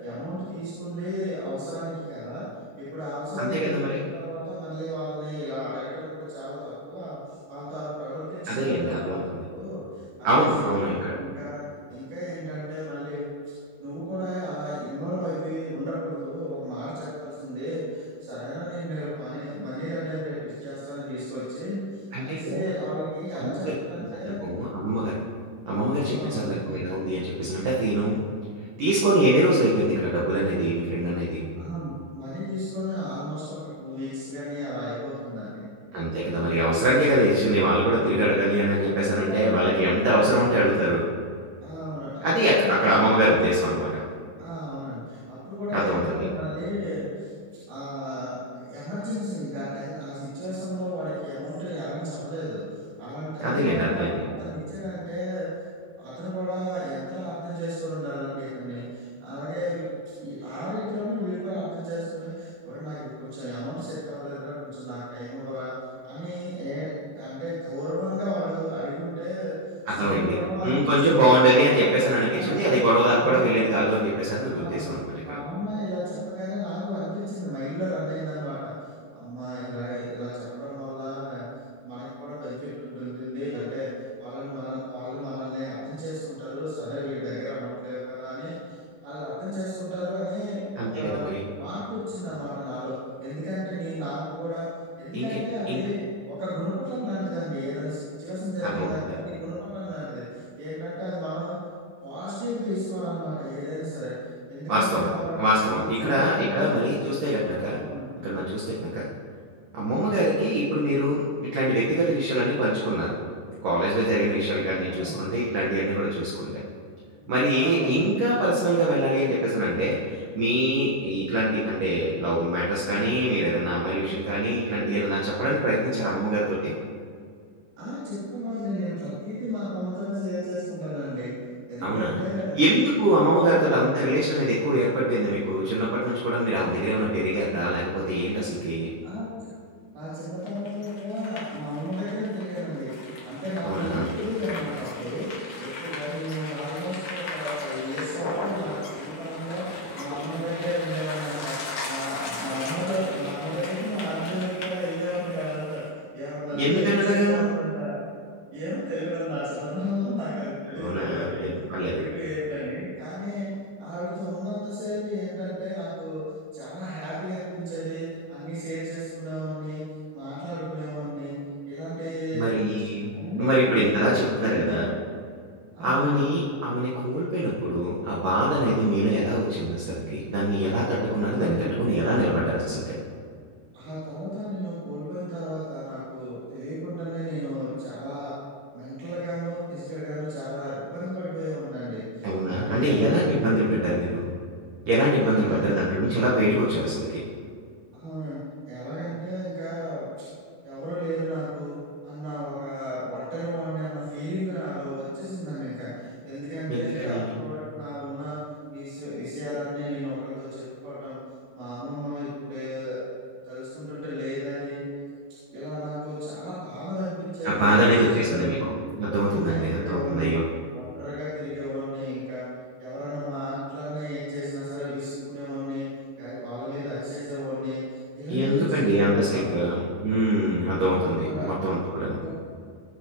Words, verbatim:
Amount తీసుకుందే అవసరానికి కదా! ఇప్పుడు ఆ అవసరం అంతే కదా మరి. తీరిపోయిన తర్వాత మళ్ళీ వాళ్ళని ఇలా అడగటం కూడా చాలా తప్పు. ఆహ్, వాళ్ళతో అలా అదే ప్రవర్తించడం అండి కూడా అర్థమవుతుంది. తప్పు అవును. అనేసి అవును. ఇక్కడ ఇంకా, ఇంకా ఏంటంటే మళ్ళీ నువ్వు కూడా అలా ఇన్వాల్వ్ అయిపోయి ఉండకూడదు. ఒక మాట చెప్పాల్సింది. సరేనా నేను రేపు మనీ మనీలనేవి రేపు ఇచ్చేస్తాను తీసుకొచ్చి అంటే అనేసి ఇక్కడ ఆళ్ళకి ఎలా అమ్మగారు చెప్పిన చెప్పాలంటే సందర్భం అమ్మమ్మగారు. అమ్మమ్మగారు చెప్పిన ఆ! సందర్భం ఇలా ఉంది అని చెప్పేసి అంటే తిను తీసుకొని ఎన్ని రోజులయిపోయింది ఇక్కడ డబ్బులనేది మీ ఫ్రెండ్ అనేది? ఆ! మనీ తీసుకొని ఆల్‌మోస్ట్ ఒక రెండు వీక్స్ గాని అలా అయిపోతుందండి. అంతే కదా! మరి అవసరానికే కదా ఇచ్చింది. వాళ్ళు కూడా తిరిగి అడగాలి అని చెప్పేసనంటే అదే వాళ్ళకి ఎంత అవసరం ఉంటే అడుగుతారు. ఆ! అవును. అది అప్పుడు అక్ కూడా అక్కడ అమ్మమ్మ గారి ఉద్దేశం అన్నమాట. ఆ! అవునండి. అప్పుడు కూడా ఏంటంటే అర్థమవుతుంది. మళ్ళీ ఆహ్, ఎమర్జెన్సీ ఇంకా ఆ టైం ఆ సిట్యుయేషన్‌లో వాడికి అమౌంట్ ఎలాగని చెప్పలేదు. అలాంటి టైంలో అదేలెండి. అర్థమైంది. అతనిచ్చాడంటే అతను కూడా ఎంతలా అర్థం చేసుకొనుండాలండి ఇతన్ని. అలాగే ఈ ఆ రీతిలోనే వీడు కూడా అర్థం చేసుకొని, "ఒరేయ్! నాకు కొంచెం అమౌంట్ సెట్ అవ్వలేదురా! కొంచెం నాకు టైమ్ ఇవ్వరా" అని ఏ అంటే గౌరవంగా వాడు అడిగుంటే సరే అర్థమైంది. గొడవ హ్మ్. కొంచెం అనిపించేది. బావుండేది అని చెప్పేసని ఆ! అనిపించింది. అది గొడవ దాకా కూడా వెళ్ళేది కాదు అని చెప్పేసని మీ ఆ! ఉద్దేశం అనమాట మా ఇక్కడ. అమ్మమ్మ ఇలా చెప్పగానే నాకు అనిపించింది. మైండ్‌లో రన్ అయిందనమాట. అమ్మా! ఇలా ఇలా చెప్పడం వల్ల మనకు కూడా బెనిఫిట్ ఉంటుంటుంది. అంటే వాళ్ళని మనం వాళ్ళు మనల్ని అర్థం చేసుకుంటారు. సరే వీడి దగ్గర అమౌంట్ లేవు కదా! అని ఆళ్ళు అర్థం చేసుకుంటారు అని ఒక అంతే కదా మరి. మార్పొచ్చిందనమాట నాలో. ఎందుకంటే నేను నాకు కూడా ఇంకే ఎందుకంటే అది ఇంక్ ఒక గుణపాఠం లాంటిదండి. ఏదైనా సిట్యుయేషన్ జరిగేదాకా అర్థమవుతుంది. అది గుణపాఠం లాంటిది. ఏంటంటే అది మనం పాజిటివ్‌గా తీసుకోవాలనమాట ఏదైనా సరే. ఎందుకంటే వాస్తవం. ఆహ్, వాస్తవం. ఇక్కడ, మనకి ఇక్కడ మరి చూస్తే గనక, అవునండి. ఇక్కడ మనం చూస్తే గనక అమ్మమ్మ గారికి ఇప్పుడు మీరు ఇట్లాంటి వ్యక్తిగత విషయాలన్నీ పంచుకున్నారు. కాలేజ్‌లో జరిగిన విషయాలు గాని చూసుకుంటే, ఇట్లాంటియన్నీ కూడా చూసుకుంటే. మరి ఆ! అవునండి. ఇంకా పర్సనల్‌గా వెళ్ళాలి అని చెప్పేసనంటే, మీ ఇట్లాంటి అంటే లవ్ మ్యాటర్స్ కానీ, మీరేదైనా అమ్మాయిల విషయం కానీ, ఇట్లాంటియి ఏదైనా చెప్పడానికి ప్రయత్నించారా అమ్మమ్మ గారితోటి? ఆ! చెప్తామండి. నేను ప్రతీదీ మా అమ్మమ్మతోనే షేర్ చేసుకుంటానండి. అవునా? ఎందుకంటే ఎందుకు అమ్మమ్మ గారితోటి అంత రిలేషన్ అనేది ఎక్కువ ఏర్పడిపోయింది మీకు? చిన్నప్పటి నుంచి కూడా మీరు ఆమె దగ్గర ఏమన్నా పెరిగారా? లేకపోతే ఏంటసలకి? ఆ! నా చిన్నతనంలో కూడా మా అమ్మమ్మ దగ్గరే పెరిగానండి. అంటే నాకు అవునా? తెలీదనమాట అప్పుడు. ఎక్కువగా నేను ఆల్మోస్ట్ ఒక ఐదు ఇయర్స్ వరకు నా చిన్నతనంలో మా అమ్మ దగ్గరే ఉండేవాడిననమాట. మా మా అమ్మతో మా అమ్మ దగ్గరికి, మా నాన్న దగ్గరికి కూడా ఎళ్ళేవాడిని కాదు. ఏమన్నా ఏం ఎందుకని అలాగా? చేసామనుకుంటా. ఏమో తెలీదండి. నా చిన్నతనంలో నాకది తెలీదు. అవునా? అది ఏం పర్లేదు. ఎందుకు ఏంటని. కానీ ఆవిడతో ఉన్నంత సేపు ఏంటంటే నాకు చాలా హ్యాపీ అనిపించేది. అన్నీ షేర్ చేసుకునేవాడిని, మాట్లాడుకునేవాడిని. ఇలాంటి మరి, అన్నీ మరిప్పుడు ఇంతలా చెప్తున్నారు గదా! ఆ! ఆమెని, అవునండి. ఆమెని కోల్పోయినప్పుడు ఆ బాధనేది మీలో ఎలా వచ్చిందసలకి? దాన్ని ఎలా తట్టుకున్నారు? దాన్ని తట్టుకొని ఎలా నిలబడ్డారసలకి? ఆ తర్వాత నేను కోల్పోయిన తర్వాత నాకు తెలియకుండానే నేను చాలా మెంటల్‌గాను, ఫిజికల్‌గాను చాలా ఇబ్బంది పడిపోయేవాడినండి. అవునా? అంటే అంటే ఎలాంటి ఇబ్బందులు పడ్డారు మీరు? ఎలాంటి ఇబ్బందులు అంటే పడ్డారు? దాంట్లో నుంచి ఎలా బయటకొచ్చారసలకి? అవును. ఎలాగంటే ఇంకా ఎవరు లేరు నాకు అన్న ఒక ఒంటరివాడిని అన్న ఫీలింగ్ నాలో వచ్చేసిందండి ఇంకా. ఎందుకంటే ఎందుకని? అప్పటి వరకు నాకున్న విష విషయాలన్నీ నేను ఒకళ్ళతో చెప్పుకోవటం, మా అమ్మమ్మ ఇప్పుడే తలుచుకుంటుంటే లేదని ఇలా నాకు చాలా బాధ ఆ అనిపించేది. బాధనేదొచ్చేసింది మీకు. ఆ! అర్థమవుతుందండి. అర్థమవుతుంది. అయ్యో! ఒంటరిగా తిరిగేవాడిని. ఇంకా ఎవరైనా మాట్లాడినా, ఏం చేసినా సరే విసుక్కునేవాడిని. ఆహ్, వాళ్ళ మీద అరిచేసేవాడిని. ఇలాంటివి ఎందుకండి అంత జరిగేవన్నమాట సేపుగా? నాకు. హ్మ్. అర్థమవుతుంది. ఇంకా మొత్తం అంతా కూడాను. ఇంకా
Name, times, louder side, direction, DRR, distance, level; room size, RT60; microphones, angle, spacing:
voice 1, 0.0-2.4 2.8-10.8 11.1-11.6 11.9-13.3 13.8-24.4 26.0-26.6 31.5-35.6 37.8-38.3 38.8-40.3 41.6-43.3 44.4-47.3 47.7-48.4 48.6-55.5 56.0-59.9 60.2-65.7 66.0-66.9 67.1-71.2 71.5-71.9 72.3-72.6 73.0-73.5 74.5-75.0 75.2-81.4 81.8-83.9 84.2-91.2 91.6-92.9 93.2-94.7 95.0-96.0 96.3-101.6 102.0-105.4 105.7-106.9 107.7-108.1 114.9-115.2 117.2-118.1 127.8-131.3 131.7-132.6 133.4-134.1 139.0-139.5 139.9-142.9 143.2-158.0 158.5-161.5 161.8-163.5 163.8-166.2 166.5-169.8 170.1-171.3 171.7-172.6 173.1-173.6 173.9-174.2 174.5-174.9 175.7-176.3 181.3-181.8 183.7-188.3 188.7-194.0 195.2-195.8 197.9-198.4 198.7-200.3 200.6-201.8 202.0-208.4 208.7-211.2 211.5-213.0 213.4-214.8 215.5-218.6 219.0-220.4 220.7-222.4 222.8-225.9 226.2-229.6 231.2-231.5 232.2-232.3, equal, 75° right, -12 dB, 6.0 m, -33 dB
voice 2, 3.4-4.0 8.5-9.2 10.2-11.1 22.1-22.7 23.4-23.8 24.2-25.2 25.7-28.2 28.8-31.4 35.9-41.1 42.2-44.0 45.7-46.3 53.4-54.2 69.9-70.3 70.6-75.4 90.8-91.4 95.1-95.3 95.7-95.8 98.7-98.9 104.7-105.1 105.4-107.8 108.2-109.1 109.7-111.2 111.5-113.1 113.6-116.6 117.3-126.7 131.8-132.2 132.6-138.9 143.6-144.1 156.5-157.5 160.7-162.0 172.3-173.0 173.4-174.9 175.8-183.0 192.2-194.3 194.9-197.2 206.7-207.3 217.4-218.6 218.9-220.4 228.3-232.2, right 1 dB, 60° right, -6 dB, 2.4 m, -24 dB
sound 1, 140.4-155.9, left 3 dB, 55° left, 3.0 m, -37 dB
21.0 x 8.2 x 3.2 m, 2.2 s
omnidirectional pair, 5.7 m